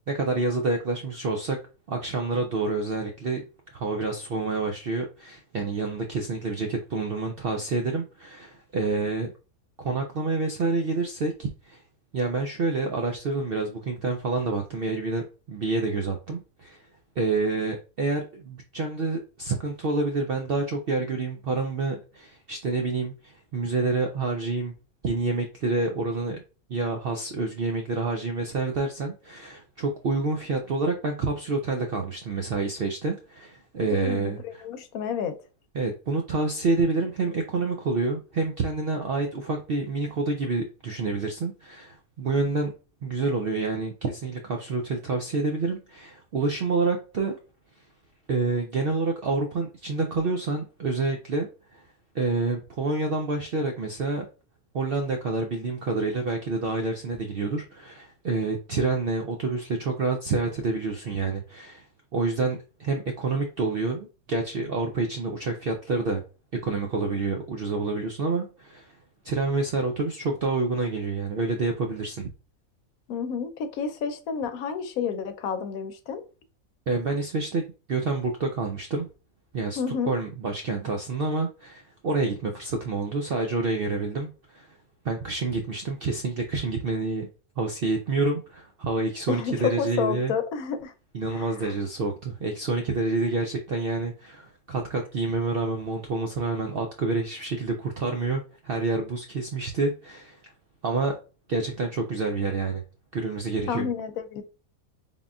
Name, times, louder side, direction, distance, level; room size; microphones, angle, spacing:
voice 1, 0.1-1.6 1.9-3.4 3.7-9.3 9.8-11.8 12.1-16.8 17.2-24.7 25.0-26.4 26.7-34.6 35.7-42.7 43.0-47.4 48.3-51.8 52.1-54.3 54.7-61.8 62.1-66.2 66.6-69.0 69.2-72.3 76.9-79.1 79.5-79.8 80.1-84.7 85.0-87.3 87.6-90.3 91.1-100.5 100.8-101.2 101.5-102.8 103.1-103.9, right 3 dB, 70° right, 0.5 m, -28 dB
voice 2, 33.9-35.4 73.1-76.2 79.8-80.1 89.3-90.9 91.3-91.7 103.7-104.4, left 6 dB, 80° left, 1.1 m, -30 dB
3.7 x 3.6 x 2.3 m
omnidirectional pair, 1.5 m